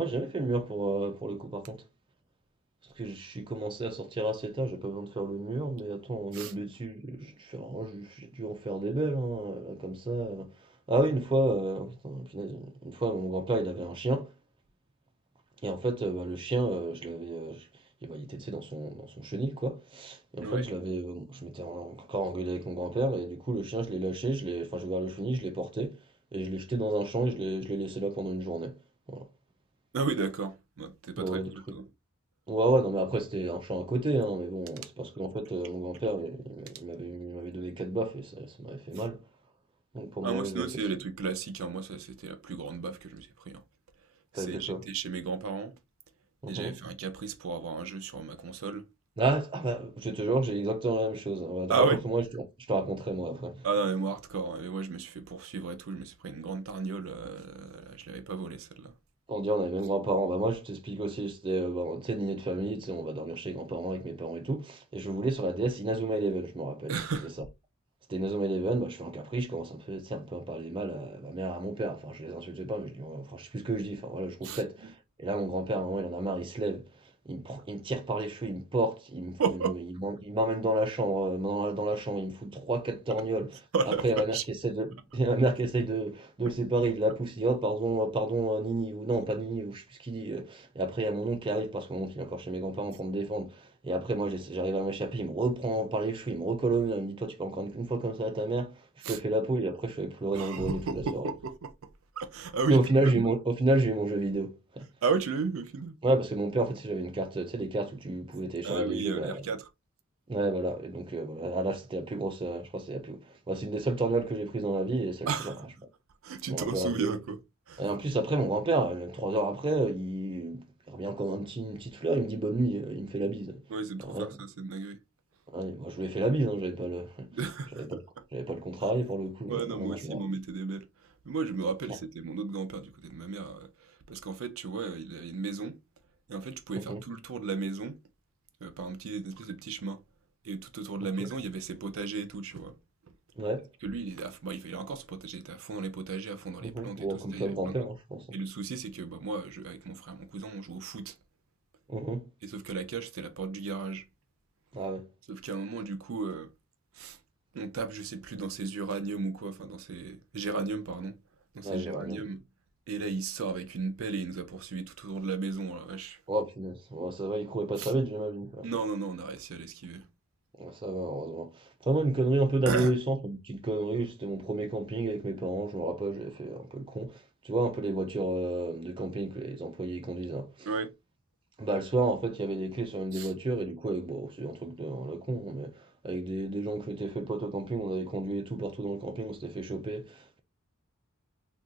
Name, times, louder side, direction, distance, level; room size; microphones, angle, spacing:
voice 1, 0.0-1.8 3.0-10.5 10.9-14.3 15.6-17.7 18.0-26.0 26.3-28.8 29.1-29.3 31.2-31.8 32.5-39.2 39.9-40.7 44.3-44.9 46.4-46.8 49.2-53.7 59.3-67.0 67.4-67.5 68.1-76.9 77.3-79.4 80.0-83.6 83.9-101.3 102.7-104.9 106.0-109.4 110.3-115.6 116.5-117.2 117.8-123.6 124.0-124.4 125.5-127.3 127.7-128.0 128.3-130.2 131.9-132.0 136.8-137.0 141.0-141.3 143.4-143.7 146.6-148.4 151.9-152.2 154.7-155.1 161.6-162.2 166.3-168.7 170.6-180.7 181.6-190.4, right 2 dB, 25° right, 0.4 m, -31 dB
voice 2, 29.9-31.8 39.0-39.1 40.2-43.6 44.3-45.7 46.5-48.8 51.7-52.0 53.6-58.9 66.9-67.3 74.4-74.6 79.4-79.8 83.7-84.4 86.4-86.5 99.0-99.2 100.3-101.9 102.2-103.3 105.0-106.0 108.6-109.6 115.3-115.6 116.2-117.4 117.7-117.8 123.7-125.0 127.3-128.0 129.5-130.9 131.3-133.7 134.1-135.8 136.3-138.0 138.6-140.0 140.4-142.8 143.8-147.7 148.3-151.1 152.4-154.0 155.3-156.5 157.0-157.2 157.5-161.1 161.5-162.4 162.9-166.2 167.8-167.9 168.6-170.1 172.7-172.9 180.7-180.9 183.1-183.3, right 4 dB, 80° right, 0.5 m, -34 dB
3.6 x 2.3 x 2.7 m
head